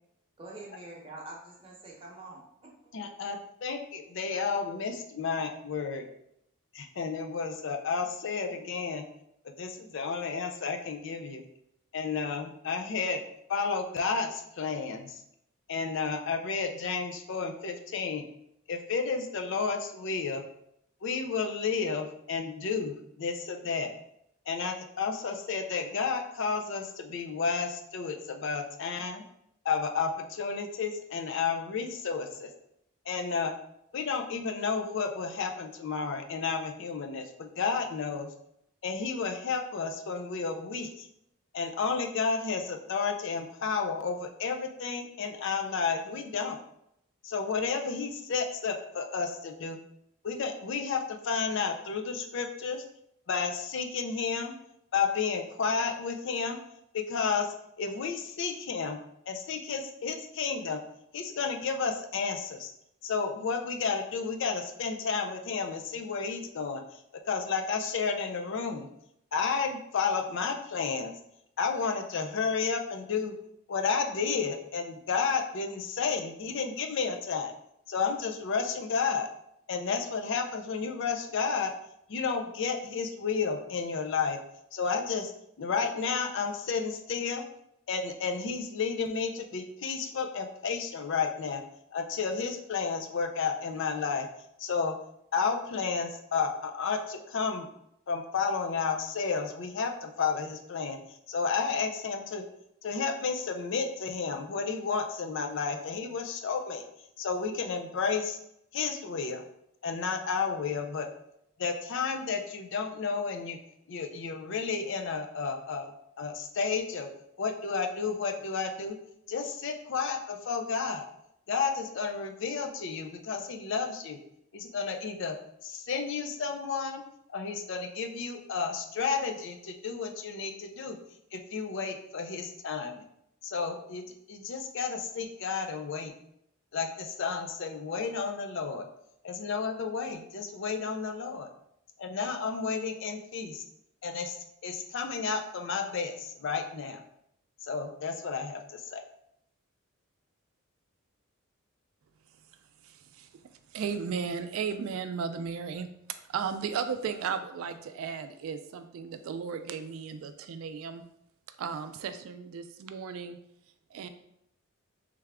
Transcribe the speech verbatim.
Go ahead, Mary. I was just gonna say, come on. I think they all missed my word, and it was, uh, I'll say it again, but this is the only answer I can give you. And uh, I had followed God's plans, and uh, I read James four and fifteen. If it is the Lord's will, we will live and do this or that. And I also said that God calls us to be wise stewards of our time, our opportunities, and our resources. And uh, we don't even know what will happen tomorrow in our humanness, but God knows, and He will help us when we are weak. And only God has authority and power over everything in our lives. We don't. So whatever He sets up for us to do, we got, we have to find out through the scriptures, by seeking Him, by being quiet with Him. Because if we seek Him and seek His, His kingdom, He's going to give us answers. So what we got to do, we got to spend time with Him and see where He's going. Because like I shared in the room, I followed my plans. I wanted to hurry up and do what I did, and God didn't say. He didn't give me a time. So I'm just rushing God. And that's what happens when you rush God. You don't get His will in your life. So I just, right now, I'm sitting still, and, and He's leading me to be peaceful and patient right now until His plans work out in my life. So our plans are, aren't to come from following ourselves. We have to follow His plan. So I asked Him to, to help me submit to Him what He wants in my life, and He will show me so we can embrace His will and not our will. But the time that you don't know and you, you, you're really in a, a, a, a stage of what do I do, what do I do, just sit quiet before God. God is going to reveal to you because He loves you. He's going to either send you someone or He's going to give you a strategy to do what you need to do if you wait for His time. So you, you just got to seek God and wait. Like the song say, wait on the Lord. There's no other way. Just wait on the Lord. And now I'm waiting in peace. And it's, it's coming out for my best right now. So that's what I have to say. Amen. Amen, Mother Mary. Um, the other thing I would like to add is something that the Lord gave me in the ten a.m. Um, session this morning. And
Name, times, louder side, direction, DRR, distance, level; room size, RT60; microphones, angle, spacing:
voice 1, 0.4-2.9, right 2 dB, 25° right, -3 dB, 0.9 m, -46 dB
voice 2, 2.9-6.1 6.7-9.0 9.6-11.4 11.9-13.2 13.5-15.2 15.7-18.2 18.7-20.4 21.0-23.9 24.5-29.2 29.6-32.5 33.1-33.5 33.9-38.3 38.8-41.1 41.5-46.6 47.2-49.8 50.2-52.8 53.3-54.5 54.9-56.6 56.9-59.0 59.3-60.8 61.1-62.7 63.0-67.0 67.3-68.9 69.3-71.1 71.6-73.3 73.7-77.5 77.9-79.3 79.7-81.7 82.1-84.4 84.7-85.3 85.6-87.4 87.9-91.6 91.9-94.3 94.6-95.0 95.3-97.7 98.1-101.0 101.3-102.4 102.8-106.8 107.2-108.4 108.7-109.4 109.8-111.1 111.6-113.6 113.9-117.1 117.4-119.0 119.3-121.1 121.5-124.2 124.5-125.4 125.6-127.0 127.3-131.0 131.3-133.0 133.4-136.1 136.7-138.9 139.2-141.5 142.0-143.6 144.0-144.4 144.6-147.0 147.6-149.0, left 5 dB, 60° left, 5 dB, 0.4 m, -32 dB
voice 3, 152.8-153.4 153.7-155.9 156.3-161.0 161.6-163.4 163.9-164.1, right 6 dB, 70° right, 9 dB, 0.3 m, -35 dB
3.4 x 3.4 x 3.5 m, 0.77 s
head